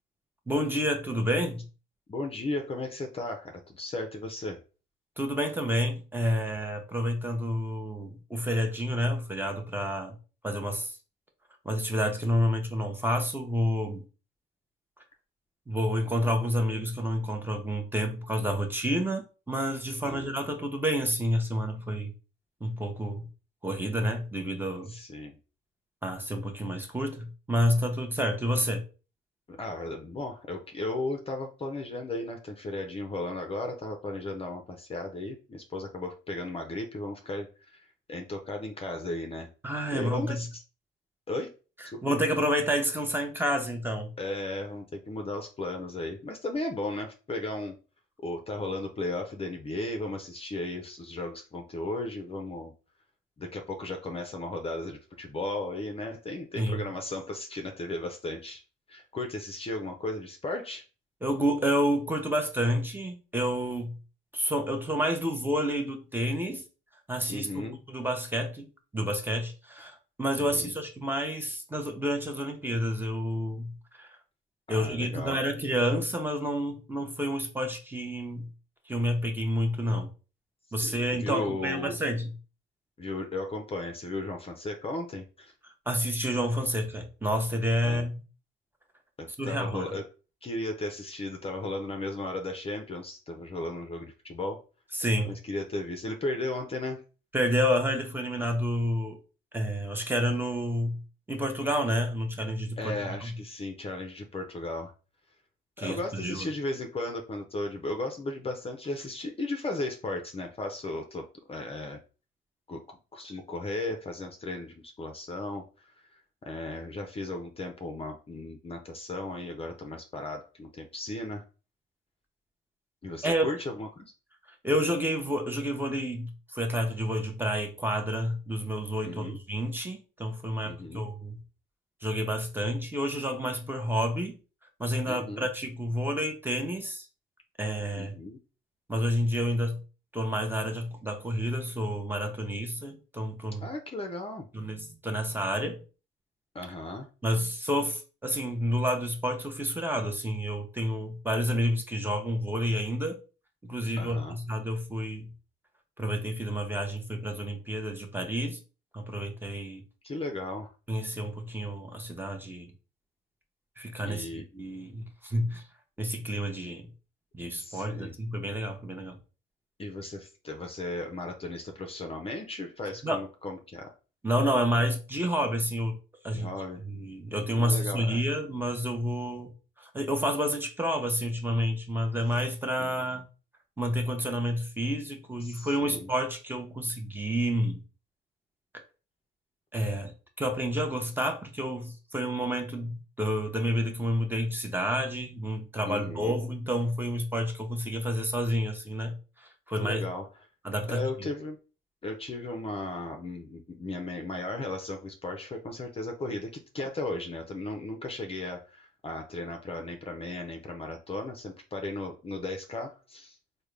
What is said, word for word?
Bom dia, tudo bem? Bom dia, como é que você tá, cara? Tudo certo e você? Tudo bem também. É, aproveitando o feriadinho, né? O feriado para fazer umas, umas atividades que normalmente eu não faço. Vou, vou encontrar alguns amigos que eu não encontro há algum tempo por causa da rotina, mas de forma Sim, geral tá tudo bem, assim. A semana foi um pouco corrida, né? Devido sim. a ser um pouquinho mais curta, mas tá tudo certo. E você? Ah, bom, eu, eu tava planejando aí, né? Tem feriadinho rolando agora, tava planejando dar uma passeada aí. Minha esposa acabou pegando uma gripe, vamos ficar entocados em casa aí, né? Ah, E é, aí vamos ter, vamos. Oi? Desculpa. vamos ter que aproveitar e descansar em casa, então. É, vamos ter que mudar os planos aí. Mas também é bom, né? Pegar um. Ou tá rolando o playoff da N B A, vamos assistir aí os jogos que vão ter hoje, vamos. Daqui a pouco já começa uma rodada de futebol aí, né? Tem, tem Sim. programação para assistir na T V bastante. Curte assistir alguma coisa de esporte? Eu, gu- eu curto bastante. Eu sou, eu sou mais do vôlei e do tênis. Assisto um Uhum, pouco do basquete, do basquete, mas eu assisto uhum. acho que mais nas- durante as Olimpíadas. Eu, eu Ah, joguei quando eu legal. era criança, mas não, não foi um esporte que, que eu me apeguei muito, não. Sim. Você então acompanha Viu, bastante? viu, eu acompanho. Você viu o João Fonseca ontem? Assisti o João Fonseca. Nossa, ele é Ah, eu tava surreal, rola- né? eu queria ter assistido, tava rolando na mesma hora da Champions, tava rolando um jogo de futebol, mas Sim. queria ter visto. Ele perdeu ontem, né? Perdeu, aham, ele foi eliminado, é, acho que era no, em Portugal, né? No Challenge de É, Portugal. acho que sim, Challenge de Portugal. Que Eu gosto de assistir explodiu. de vez em quando, quando tô de... Eu gosto de bastante de assistir e de fazer esportes, né? Faço, tô- é, é, co- co- costumo correr, fazer uns treinos de musculação. É, já fiz há algum tempo uma um, natação, aí agora tô mais parado porque não tem piscina. E você É, curte alguma coisa? eu joguei, vo- eu joguei vôlei, fui atleta de vôlei de praia e quadra dos meus oito Uhum, aos vinte, então foi uma época que uhum, eu joguei bastante. Hoje eu jogo mais por hobby, mas ainda uhum, pratico vôlei, tênis, é, uhum. mas hoje em dia eu ainda estou mais na área de- da corrida, sou maratonista, então tô, Ah, que legal. tô nesse- tô nessa área. Aham, Mas sou, assim, no lado do esporte sou fissurado, assim, eu tenho vários amigos que jogam vôlei ainda, inclusive o ano aham. passado eu fui, aproveitei, fiz uma viagem, fui para as Olimpíadas de Paris, então aproveitei Que legal. conhecer um pouquinho a cidade, ficar E nesse, nesse clima de, de esporte, sim. assim, foi bem legal, foi bem legal. E você, você é maratonista profissionalmente? Faz como, Não, como que é? não, não, é mais de hobby, assim, eu, a De gente, hobby? eu tenho uma Ah, legal. É. assessoria, mas eu vou, eu faço bastante prova, assim, ultimamente, mas é mais para manter condicionamento físico, e foi um Sim. esporte que eu consegui, é, que eu aprendi a gostar, porque eu, foi um momento do- da minha vida que eu me mudei de cidade, um trabalho Uhum. novo, então foi um esporte que eu conseguia fazer sozinho, assim, né? Foi Que mais legal. É, eu adaptativo. tive, eu tive uma. m- Minha me- maior relação com o esporte foi com certeza a corrida, que, que é até hoje, né? Eu também não- nunca cheguei a, a treinar pra, nem para meia, nem para maratona, sempre parei no, no dez K.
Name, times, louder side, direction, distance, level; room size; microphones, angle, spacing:
voice 1, 0.5-1.6 5.2-10.2 10.4-11.0 11.6-14.0 15.7-22.1 22.6-23.3 23.6-24.9 26.0-28.8 39.6-40.4 41.8-44.1 56.6-56.8 61.2-63.9 64.3-66.6 67.1-74.1 74.7-78.5 78.9-80.1 80.7-82.3 85.9-88.2 89.4-89.8 94.9-95.3 97.3-99.2 99.5-101.0 101.3-102.9 103.2-103.3 105.8-106.5 123.2-123.5 124.6-131.4 132.0-134.4 134.8-137.1 137.6-138.1 138.9-139.8 140.1-143.7 144.5-145.8 147.2-153.2 153.6-155.3 156.0-158.6 158.9-159.8 160.9-162.7 163.8-164.3 164.5-165.6 166.0-166.9 167.3-169.2 173.0-173.2 174.2-176.0 176.2-176.5 176.8-179.5 179.8-183.2 183.8-187.8 189.7-190.1 190.4-200.0 200.6-201.1, equal, 10° right, 0.7 m, -29 dB
voice 2, 2.1-4.6 20.0-20.3 24.9-25.4 29.5-39.5 39.9-40.5 41.3-41.5 41.8-42.0 44.2-47.8 48.2-52.7 53.4-58.6 58.9-60.9 67.3-67.8 70.4-70.7 74.7-75.4 80.8-82.0 83.0-85.5 87.8-88.1 89.2-90.0 90.4-94.6 95.2-97.0 102.8-104.9 105.8-112.0 112.7-112.8 113.1-116.2 116.5-121.4 123.0-124.0 129.0-129.4 130.6-131.0 135.1-135.5 138.0-138.4 143.6-144.5 146.5-147.1 154.0-154.4 160.0-160.7 164.0-164.4 167.6-168.1 169.8-173.9 176.3-176.8 177.6-178.2 182.8-182.9 185.4-186.1 195.8-196.4 199.8-200.3 200.9-201.6 202.0-213.4, left 2 dB, 30° left, 0.5 m, -35 dB
3.5 x 2.1 x 3.2 m
cardioid pair, 90°, 20 cm